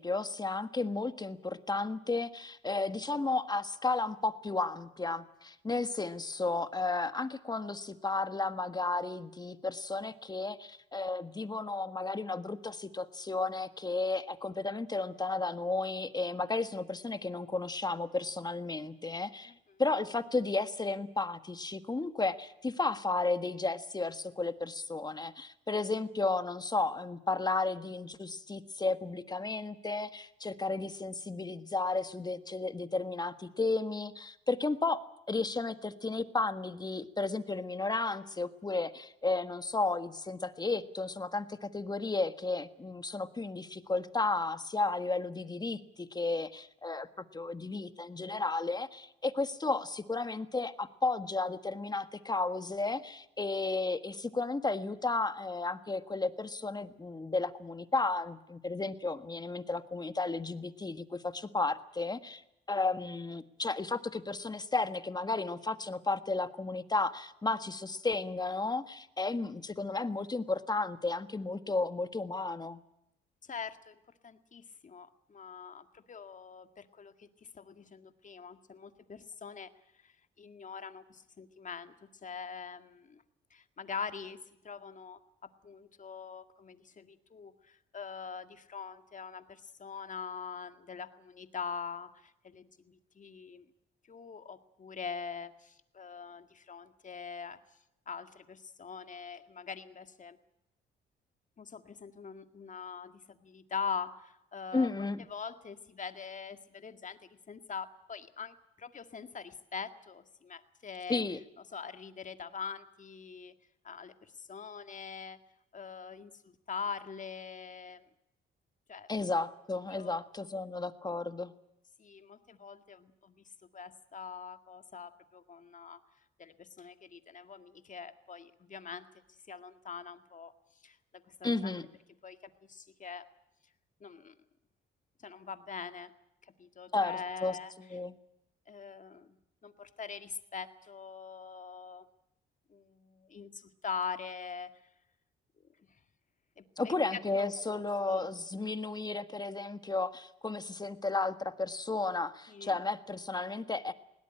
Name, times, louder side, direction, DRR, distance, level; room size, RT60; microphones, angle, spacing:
voice 1, 0.0-19.5 19.8-47.1 47.3-62.4 62.7-72.8 104.7-105.2 111.1-111.4 119.1-121.5 131.4-131.9 136.9-138.1 146.8-153.9, left 3 dB, 20° left, 11 dB, 1.5 m, -33 dB
voice 2, 73.4-73.9 74.2-79.7 80.0-80.1 80.4-81.9 82.2-83.2 83.5-84.4 84.6-85.2 85.6-93.7 94.1-97.6 98.1-100.4 101.6-104.9 105.3-111.2 111.7-113.5 113.8-115.4 115.7-118.0 118.9-119.1 119.9-120.2 122.0-123.4 123.7-126.0 126.4-129.1 129.5-130.5 130.8-131.0 131.4-131.7 132.2-133.3 134.0-134.3 135.2-136.1 136.6-137.7 138.7-139.3 139.6-142.0 142.7-144.7 146.6-148.3 152.5-152.8, left 6 dB, 40° left, 9 dB, 2.0 m, -43 dB
20.5 x 18.0 x 9.9 m, 0.84 s
cardioid pair, 90°, 20 cm